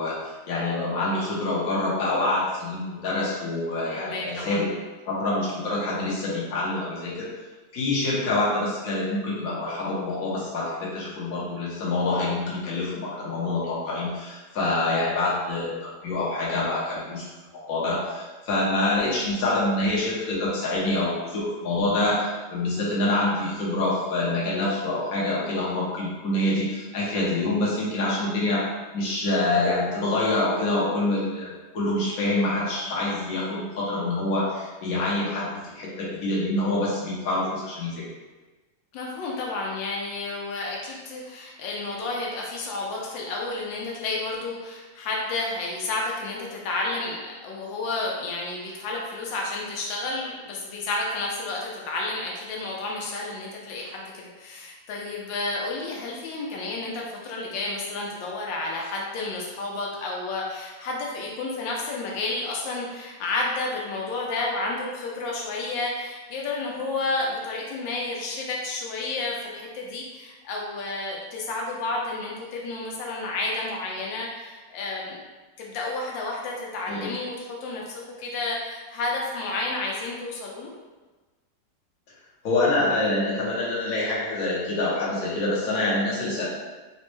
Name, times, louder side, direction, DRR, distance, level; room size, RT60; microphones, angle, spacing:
voice 1, 0.0-4.7 5.1-7.3 7.7-17.3 17.5-28.7 28.9-38.0 76.9-77.1 82.4-86.4, left 2 dB, 55° left, -6 dB, 1.2 m, -26 dB
voice 2, 3.9-4.6 38.9-75.2 75.6-80.7, left 2 dB, 85° left, -2 dB, 1.3 m, -31 dB
4.0 x 2.1 x 3.1 m, 1.2 s
omnidirectional pair, 2.0 m